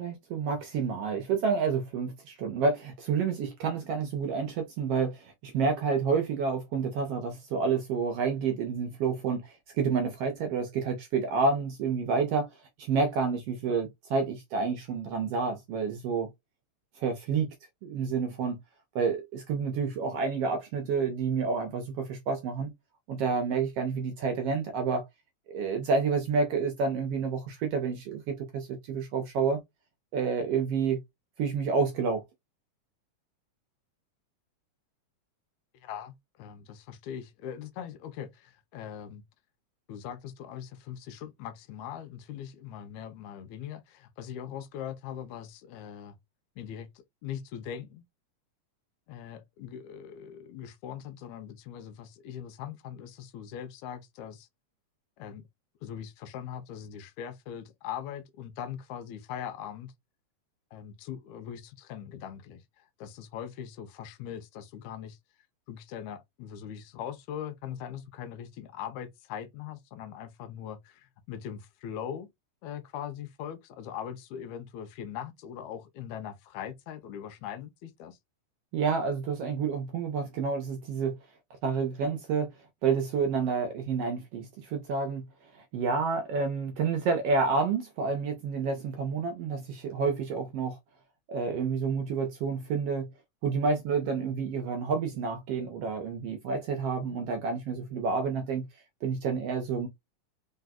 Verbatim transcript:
Vielleicht so maximal. Ich würde sagen eher so fünfzig Stunden, weil das Problem ist, ich kann das gar nicht so gut einschätzen, weil ich merke halt häufiger aufgrund der Tatsache, dass es so alles so reingeht in diesen Flow von, es geht um meine Freizeit oder es geht halt spät abends irgendwie weiter. Ich merke gar nicht, wie viel Zeit ich da eigentlich schon dran saß, weil es so verfliegt im Sinne von, weil es gibt natürlich auch einige Abschnitte, die mir auch einfach super viel Spaß machen und da merke ich gar nicht, wie die Zeit rennt, aber äh, das Einzige, was ich merke, ist dann irgendwie eine Woche später, wenn ich retroperspektivisch drauf schaue, äh, irgendwie fühle ich mich ausgelaugt. Ja, ähm, das verstehe ich. Äh, das kann ich, okay. Ähm, Du sagtest, du arbeitest ja fünfzig Stunden maximal, natürlich mal mehr, mal weniger. Was ich auch rausgehört habe, was äh, mir direkt nicht zu denken äh, ge äh, gespornt hat, sondern beziehungsweise was ich interessant fand, ist, dass du selbst sagst, dass, ähm, so wie ich es verstanden habe, dass es dir schwerfällt, Arbeit und dann quasi Feierabend ähm, zu, äh, wirklich zu trennen, gedanklich. Dass das häufig so verschmilzt, dass du gar nicht wirklich deine, so wie ich es raushöre, kann es sein, dass du keine richtigen Arbeitszeiten hast, sondern einfach nur mit dem Flow äh, quasi folgst. Also arbeitest du eventuell viel nachts oder auch in deiner Freizeit oder überschneidet sich das? Ja, also du hast eigentlich gut auf den Punkt gebracht. Genau, das ist diese klare Grenze, weil das so ineinander hineinfließt. Ich würde sagen, ja, ähm, tendenziell eher abends, vor allem jetzt in den letzten paar Monaten, dass ich häufig auch noch äh, irgendwie so Motivation finde, wo die meisten Leute dann irgendwie ihren Hobbys nachgehen oder irgendwie Freizeit haben und da gar nicht mehr so viel über Arbeit nachdenken, bin ich dann eher so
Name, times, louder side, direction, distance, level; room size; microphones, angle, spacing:
voice 1, 0.0-16.3 17.0-17.5 17.8-18.6 18.9-22.7 23.1-25.0 25.5-29.6 30.1-31.0 31.4-32.2 78.7-81.1 81.6-82.5 82.8-85.3 85.5-90.8 91.3-93.1 93.4-99.9, right 5 dB, 75° right, 1.4 m, -29 dB
voice 2, 35.7-39.2 39.9-46.2 46.6-46.9 47.2-48.1 49.1-54.5 55.2-55.5 55.8-59.9 60.7-65.2 65.7-72.3 72.6-78.2, left 9 dB, 80° left, 2.0 m, -41 dB
4.0 x 3.8 x 2.2 m
omnidirectional pair, 3.4 m